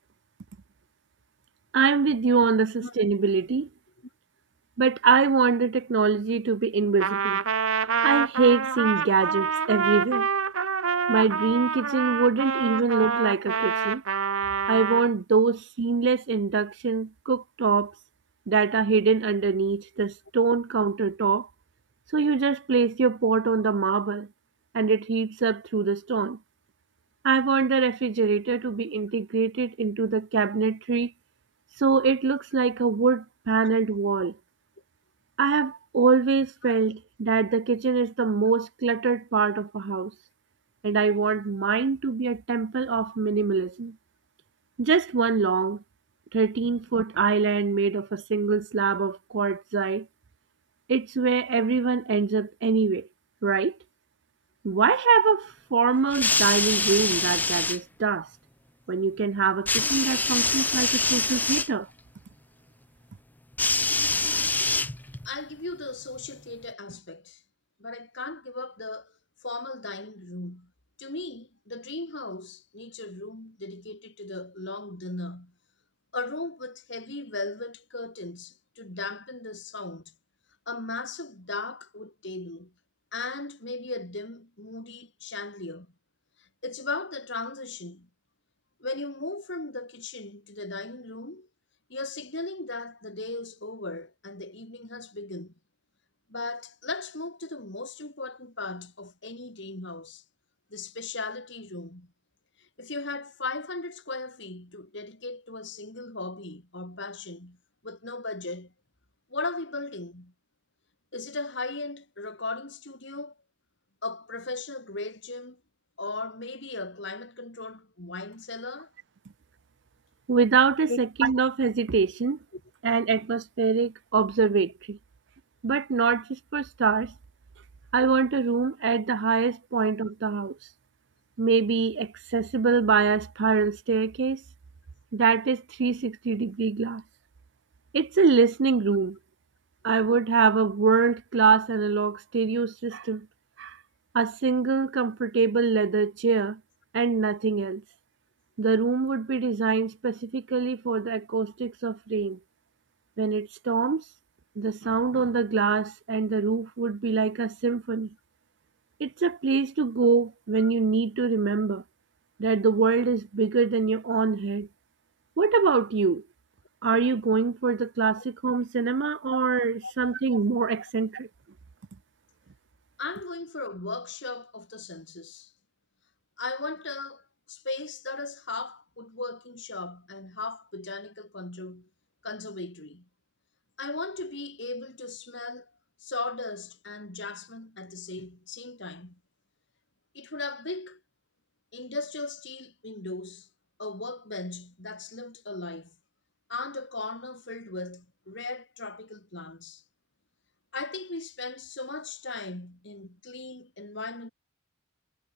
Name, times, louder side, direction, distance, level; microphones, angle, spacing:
voice 1, 1.7-3.7 4.8-7.4 8.0-10.3 11.1-14.0 14.7-17.9 18.5-21.5 22.1-24.3 24.7-26.4 27.2-31.1 31.8-34.4 35.4-40.1 40.8-44.0 44.8-45.8 46.3-50.1 50.9-53.1 53.4-53.8 54.6-58.3 58.9-61.9 120.3-122.4 122.8-125.0 125.6-127.1 127.9-130.6 131.4-134.4 135.1-137.0 137.9-139.2 139.8-143.3 143.6-143.8 144.1-146.6 146.9-147.8 148.6-152.4 153.2-154.0 154.6-158.1 159.0-161.8 162.4-164.7 165.4-166.2 166.8-171.3, right 5 dB, 60° right, 0.5 m, -24 dB
Trumpet, 7.0-15.1, right 6 dB, 85° right, 1.0 m, -26 dB
sound 1, 56.1-57.8 59.7-61.7 63.6-65.3 66.2-66.3, left 3 dB, 10° left, 0.6 m, -25 dB
voice 2, 65.3-67.4 67.8-69.1 69.4-70.7 71.0-75.5 76.1-80.0 80.7-82.7 83.1-85.9 86.6-88.1 88.8-91.5 91.9-95.5 96.3-100.2 100.7-102.1 102.6-107.6 107.8-108.7 109.3-110.3 111.1-113.3 114.0-115.6 116.0-118.9 120.9-121.0 122.5-122.6 129.8-129.9 160.6-160.7 168.2-168.3 169.0-169.1 169.8-170.2 173.0-175.5 176.4-177.2 177.5-181.9 182.2-183.1 183.8-185.7 186.0-189.2 190.1-191.0 191.7-193.5 193.8-195.9 196.5-199.8 200.7-204.3, left 3 dB, 60° left, 3.6 m, -37 dB
head